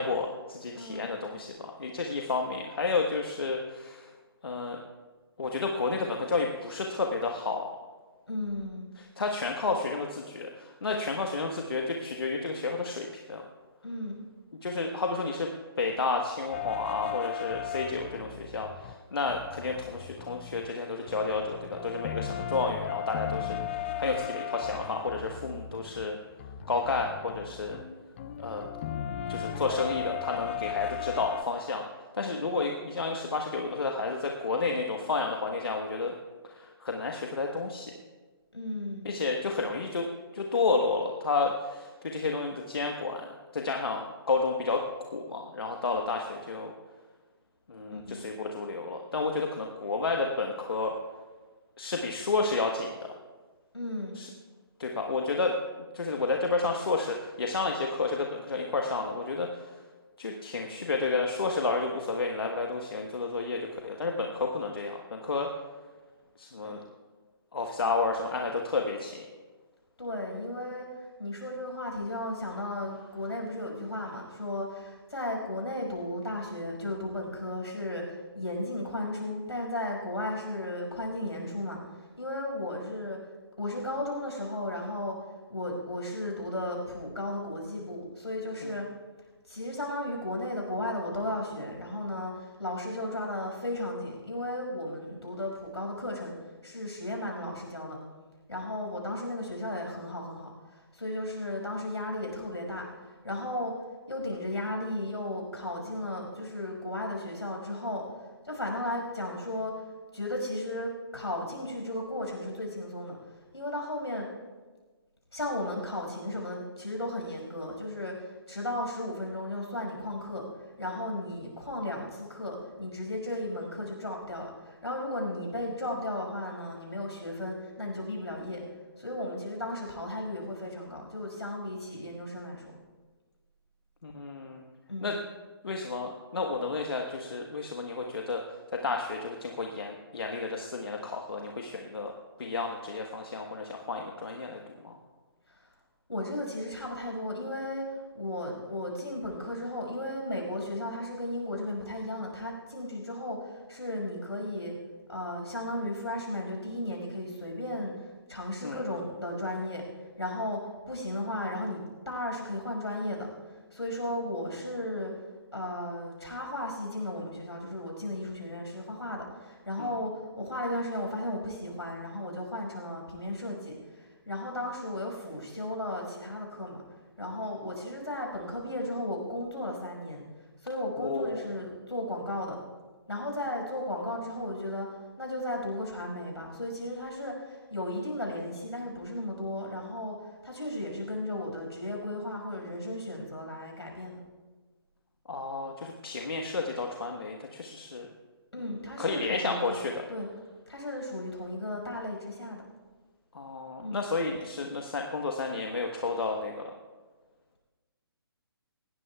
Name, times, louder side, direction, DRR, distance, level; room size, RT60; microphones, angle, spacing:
voice 1, 0.0-4.1 4.4-4.8 5.4-7.7 9.0-13.4 14.6-15.5 15.8-26.2 26.7-27.8 28.4-28.6 29.3-31.8 32.1-36.1 36.5-37.9 39.0-40.1 40.3-44.8 45.1-46.7 47.7-50.9 51.8-53.1 54.1-54.3 54.8-55.6 55.9-59.8 60.2-65.5 66.4-66.8 67.5-69.2 88.6-88.7 134.0-134.6 135.0-135.2 135.6-138.4 138.7-142.1 142.4-145.0 158.6-158.8 169.8-169.9 181.0-181.6 195.3-198.1 198.6-198.7 199.0-200.0 203.3-206.7, left 3 dB, 65° left, 2 dB, 1.3 m, -31 dB
voice 2, 0.7-1.1 8.3-8.9 13.8-14.2 38.5-39.1 47.9-48.2 53.7-54.2 66.6-66.7 70.0-70.9 71.2-81.8 82.2-83.2 83.6-85.2 85.5-88.9 89.5-96.3 96.6-98.0 98.5-102.8 103.2-103.7 104.1-108.0 108.4-109.7 110.1-113.2 113.5-114.3 115.3-120.4 120.8-128.6 129.0-132.7 134.9-135.1 146.1-147.8 148.1-154.7 155.1-159.8 160.2-160.6 160.9-161.8 162.1-163.3 163.7-165.1 165.5-170.1 170.4-176.8 177.2-180.2 180.6-182.6 183.1-184.9 185.2-190.2 190.4-194.2 198.5-199.8 200.1-200.3 200.7-202.6 203.8-204.0, left 1 dB, 90° left, 0 dB, 5.6 m, -35 dB
sound 1, 16.5-18.9 19.3-20.7 21.1-31.4, left 10 dB, 30° left, 0.6 m, -36 dB
20.0 x 17.5 x 2.4 m, 1.3 s
figure-of-eight pair, 145°, 13 cm